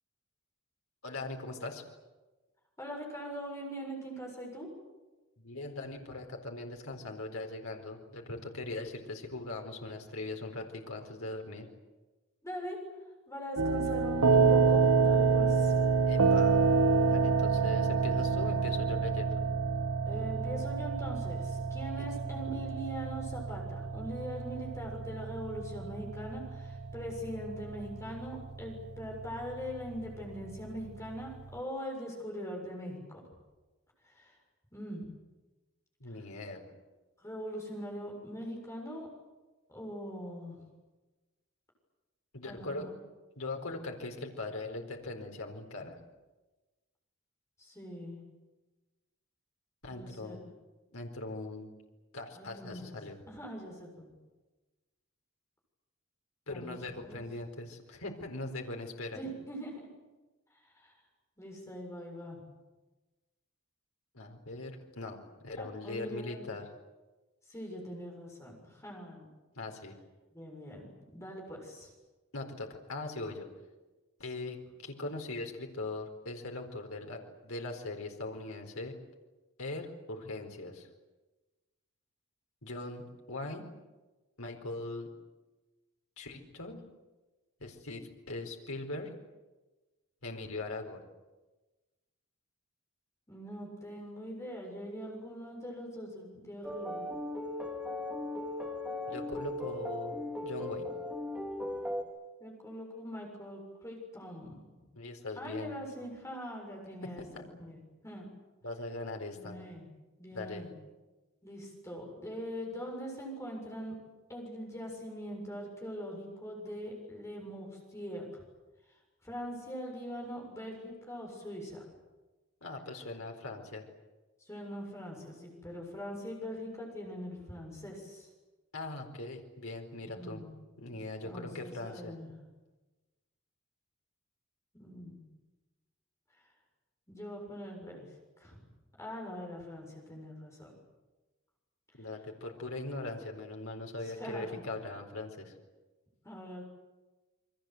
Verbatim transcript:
Hola, Dani, ¿cómo estás? Hola Ricardo, bien, bien, aquí en casa, ¿y tú? Bien, Dani, por acá también descansando, ya llegando. De pronto quería decirte si jugábamos unas trivias un ratico antes de dormir. Dale, para descansar un, un poco. Dale, pues. Epa, dale, entonces, ¿empiezas tú o empiezo yo leyendo? Eh, empiezo yo entonces. ¿Quién es Listo. Emiliano Zapata? Un líder militar de la Revolución Mexicana, presidente mexicano, el pa- padre de la independencia mexicana o el descubridor de México. Mm, Ni idea. ¿Revolucionario mexicano o Yo, lo colo- algo? yo voy a colocar que es que el padre de la independencia mexicana Sí, puede entró, ser. entró un gas, así, así Vámonos. salió, Ah, ya se fue. pero nos Carlos, dejó Carlos. pendientes, nos dejó en espera. Sí. Listo, ahí va, ahí va. A ver, no, era Ah, un un líder líder. militar. Sí, yo tenía razón. Ja, Ah, sí. bien, bien. Dale pues. No, te toca. Ah, sí, voy yo. Eh, ¿qué conocido escritor es el autor de la, de la serie estadounidense Air Urgencias? John Wayne, Michael Crichton, Steve Spielberg, Emilio Aragón. No tengo idea. Yo hay algunos de los dos de de arriba. Yo coloco John Wayne. Le coloco Michael Crichton. Y estás Ay, bien. era así. Ja, le atiné a esta también. Ja, Vas a ganar esta. bien, Dale. bien. Listo. ¿De dónde se encuentran el yacimiento arqueológico de Le Moustier? ¿Francia, Líbano, Bélgica o Suiza? Ah, pues suena a Francia. Suena a Francia, sí, pero Francia y Bélgica tienen el francés. Ah, ok. Bien, mira tú. Mm, Ni idea, yo coloqué Entonces, a Francia. ver. mm, Yo voy a poner Bélgica. Ah, no, era Francia, tenés razón. Dale, por pura ignorancia, menos mal no sabía que Bélgica hablaba francés. Ahora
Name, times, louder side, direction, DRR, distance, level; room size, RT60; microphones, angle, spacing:
voice 1, 1.0-1.8 5.4-11.7 16.1-16.6 17.0-19.3 36.0-36.6 42.3-42.9 43.4-46.0 49.8-50.4 50.9-51.7 52.1-53.2 56.5-59.2 64.1-65.2 65.4-66.6 69.5-69.9 72.3-73.5 74.2-78.9 79.6-80.9 82.6-83.0 83.3-83.7 84.4-85.1 86.2-86.8 87.6-89.1 90.2-91.0 99.1-100.9 104.9-105.7 107.2-107.4 108.6-109.6 110.3-110.6 122.6-123.8 128.7-130.4 130.8-132.2 142.0-145.5, left 2 dB, 75° left, 2 dB, 4.5 m, -40 dB
voice 2, 2.8-4.7 12.4-12.8 13.3-15.7 20.1-33.2 34.0-34.3 34.7-35.1 37.2-39.1 39.7-40.6 42.4-42.9 47.6-48.2 49.9-50.4 52.3-53.0 53.3-54.1 56.5-56.8 57.1-57.2 59.1-59.7 60.7-60.9 61.4-62.4 65.6-66.5 67.5-69.3 70.3-71.9 93.3-97.1 102.4-104.6 105.4-107.2 107.6-108.3 109.3-109.9 110.2-110.7 111.4-113.9 114.3-118.2 119.2-121.8 124.4-128.3 130.1-130.5 131.2-132.3 134.7-135.2 137.1-138.1 138.4-138.7 139.0-140.7 144.0-144.6 146.2-146.6, equal, 15° left, 0 dB, 7.1 m, -42 dB
sound 1, 13.6-31.5, right 5 dB, 90° right, 0.9 m, -28 dB
sound 2, 96.6-102.0, left 1 dB, 5° right, 3.5 m, -37 dB
29.0 x 23.5 x 8.0 m, 1.2 s
head